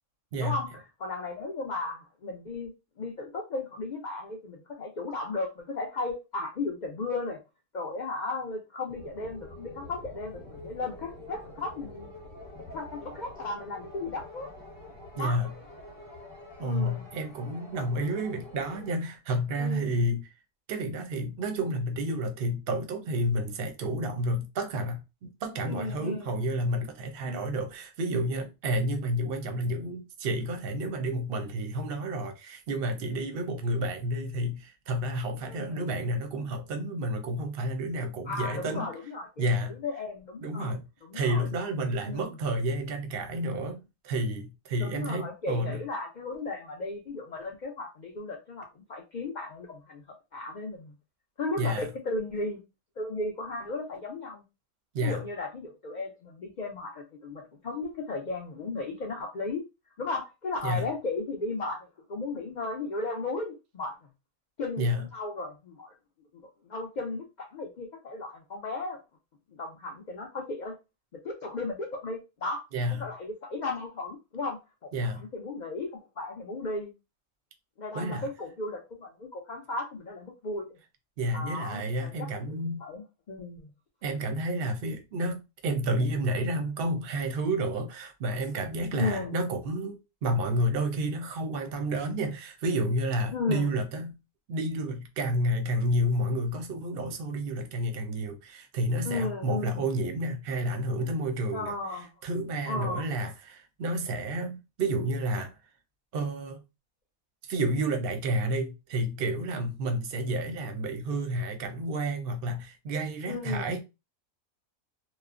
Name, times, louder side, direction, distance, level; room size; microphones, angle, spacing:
voice 1, 0.4-2.7 3.0-7.4 7.7-12.1 12.7-14.5 15.1-15.4 16.6-17.1 19.6-20.0 25.6-26.4 27.2-27.6 35.5-35.9 38.3-41.5 42.1-42.4 44.8-50.9 51.4-52.6 53.0-54.4 55.0-59.6 60.0-64.0 64.6-65.9 66.6-69.0 69.5-70.7 71.2-72.7 73.0-76.9 77.8-80.8 81.3-83.7 88.9-89.3 93.3-93.7 99.0-99.9 101.5-102.1 102.7-103.1 113.3-113.8, left 3 dB, 85° left, 0.4 m, -35 dB
sound 1, 8.9-19.0, left 1 dB, 10° left, 0.8 m, -46 dB
voice 2, 15.2-15.5 16.6-20.2 20.7-38.9 39.4-39.8 40.4-40.8 41.1-45.8 51.6-51.9 54.9-55.2 60.6-60.9 64.8-65.0 72.7-73.1 74.9-75.3 77.9-78.3 81.2-82.8 84.0-94.2 94.5-101.7 102.2-105.5 106.1-106.6 107.5-113.8, right 1 dB, 60° right, 0.7 m, -30 dB
3.0 x 2.0 x 2.4 m
omnidirectional pair, 1.4 m